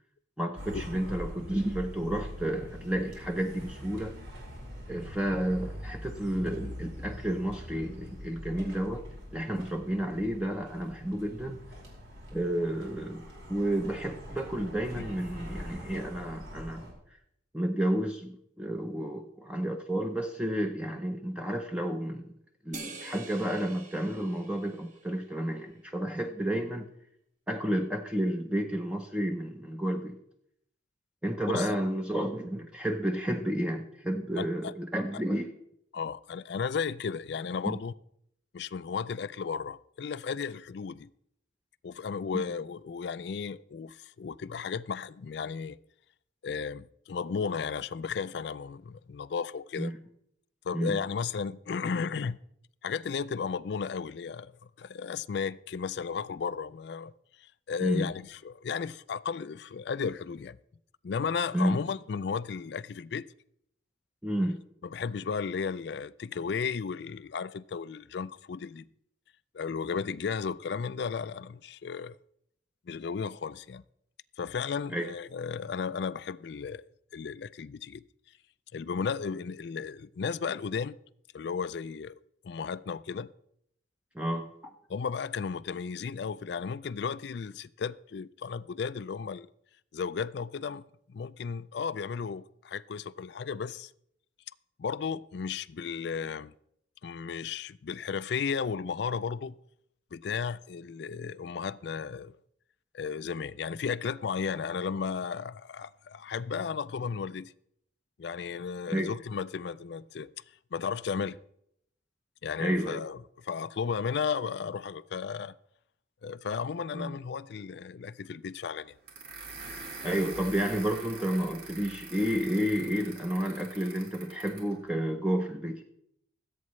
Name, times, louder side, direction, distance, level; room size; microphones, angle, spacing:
voice 1, 0.4-4.1 4.9-9.1 9.3-11.6 12.3-13.2 13.5-16.8 17.5-22.3 22.6-26.9 27.5-30.2 31.2-35.5 37.7-37.8 42.3-42.5 49.8-50.0 50.7-51.0 57.8-58.1 61.5-61.8 64.2-64.6 74.9-75.1 84.1-84.7 108.9-109.1 112.6-113.0 116.9-117.1 120.0-125.8, right 1 dB, 5° right, 0.7 m, -31 dB
Walking on street - Traffic + Random Birds (Sao Paulo), 0.5-16.9, left 1 dB, 80° right, 5.1 m, -43 dB
sound 1, 22.7-25.4, right 3 dB, 40° right, 1.2 m, -46 dB
voice 2, 34.4-34.7 35.1-35.2 35.9-37.9 38.5-41.1 41.8-45.8 46.4-49.9 50.6-52.4 52.8-54.5 54.8-57.1 57.4-60.6 61.0-63.2 64.8-68.9 69.5-72.2 72.9-73.8 74.4-76.9 77.1-78.0 78.7-81.0 81.3-82.2 82.4-83.3 84.9-89.5 89.9-90.8 91.1-93.9 94.8-96.5 97.0-99.6 100.1-102.4 102.9-107.5 108.2-110.3 110.7-111.4 112.4-113.2 113.4-115.5 116.2-119.0, left 6 dB, 55° left, 0.3 m, -34 dB
sound 2, 119.1-124.7, right 3 dB, 55° right, 4.1 m, -44 dB
24.5 x 8.5 x 3.2 m
head